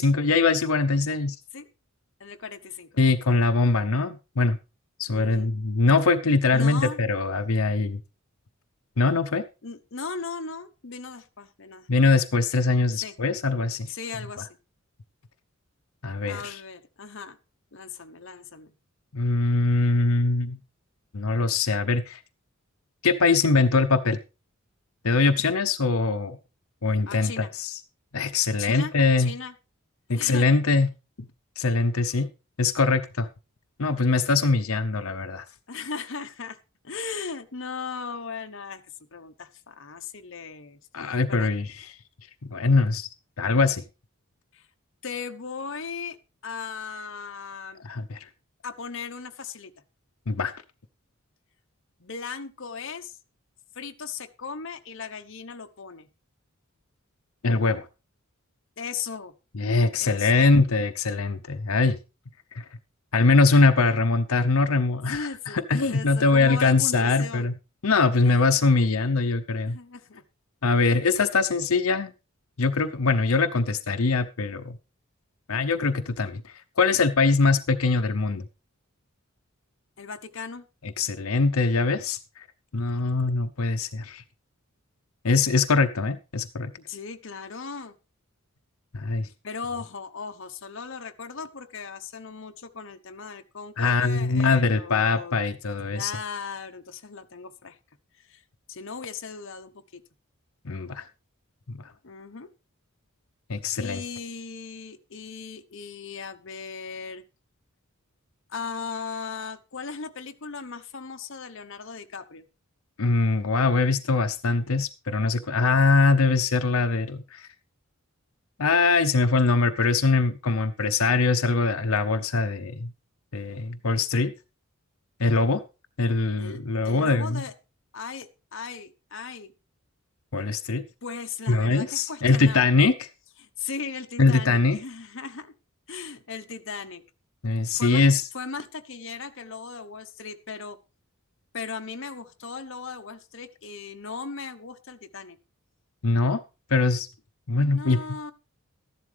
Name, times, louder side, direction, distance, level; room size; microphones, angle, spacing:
voice 1, 0.0-1.4 3.0-4.6 5.0-8.0 9.0-9.4 11.9-13.9 16.0-16.6 19.1-20.6 21.1-22.2 23.0-24.2 25.0-26.4 26.8-27.7 28.1-29.3 30.1-30.9 31.6-32.3 32.6-33.3 33.8-35.4 40.9-41.9 42.5-43.1 43.4-43.8 47.8-48.2 50.3-50.5 57.4-57.9 59.5-62.0 62.5-62.6 63.1-65.3 65.5-67.5 67.8-69.8 70.6-72.1 72.6-74.8 75.5-78.4 80.8-82.4 82.7-84.2 85.2-86.7 88.9-89.3 93.8-96.1 100.6-101.0 101.7-101.8 103.5-104.0 113.0-117.5 118.6-122.9 123.3-124.3 125.2-125.6 126.0-127.4 130.3-130.8 131.5-133.1 134.2-134.8 137.4-138.2 146.0-146.4 146.7-147.1 147.5-148.0, left 3 dB, 90° left, 0.8 m, -22 dB
voice 2, 2.2-3.0 5.1-5.5 6.5-7.0 9.6-11.9 12.9-13.1 13.9-14.5 16.2-17.4 17.7-18.7 27.1-27.5 28.6-29.5 30.1-30.5 35.7-36.6 36.8-38.8 39.1-41.5 44.5-44.7 45.0-46.2 46.4-47.8 48.6-49.7 52.0-53.2 53.7-56.1 58.8-59.3 60.0-60.4 65.0-65.6 65.9-67.5 68.2-68.6 69.7-70.2 80.0-80.7 86.8-87.9 89.4-95.4 95.9-97.8 98.3-98.4 98.7-100.0 102.0-102.5 103.8-107.2 108.5-112.5 126.4-127.5 127.9-129.5 131.0-132.8 133.4-135.5 135.9-137.0 137.7-140.8 141.5-145.4 147.5-148.3, left 5 dB, 65° left, 1.0 m, -37 dB
13.5 x 11.5 x 3.4 m
head